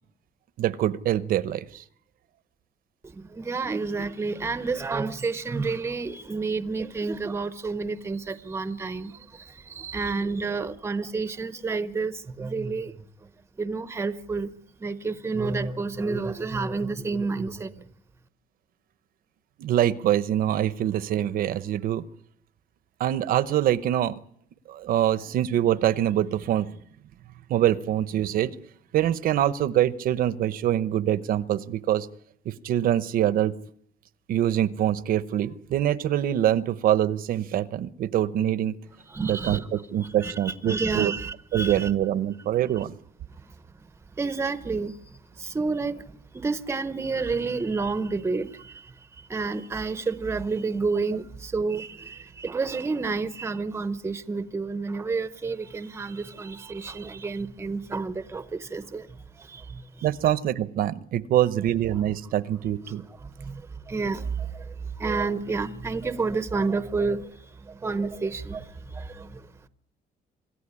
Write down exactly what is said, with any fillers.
that could help their lives. Yeah, exactly. And this conversation really made me think about so many things at one time. And uh, conversations like this really, you know, helpful. Like if you know that person is also having the same mindset. Likewise, you know, I feel the same way as you do. And also, like, you know, uh, since we were talking about the phone, mobile phones usage, parents can also guide children by showing good examples, because if children see adults using phones carefully, they naturally learn to follow the same pattern without needing the constant instructions, which Yeah. creates a healthier environment for everyone. Exactly. So, like, this can be a really long debate, and I should probably be going. So, it was really nice having conversation with you, and whenever you're free, we can have this conversation again in some other topics as well. That sounds like a plan. It was really a nice talking to you too. Yeah, and yeah, thank you for this wonderful conversation.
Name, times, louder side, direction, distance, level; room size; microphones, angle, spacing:
voice 1, 0.6-1.8 19.6-22.0 23.0-24.1 24.7-26.7 27.5-28.5 28.9-32.1 32.4-33.5 34.3-38.7 39.3-41.1 41.5-42.9 60.0-63.0, right 11 dB, 60° right, 0.9 m, -24 dB
voice 2, 3.0-13.3 13.6-14.5 14.8-17.9 39.1-39.7 40.0-41.9 43.4-43.5 44.1-60.1 63.2-69.7, right 4 dB, 15° right, 0.8 m, -30 dB
26.0 x 14.5 x 9.8 m
cardioid pair, 170°, 17 cm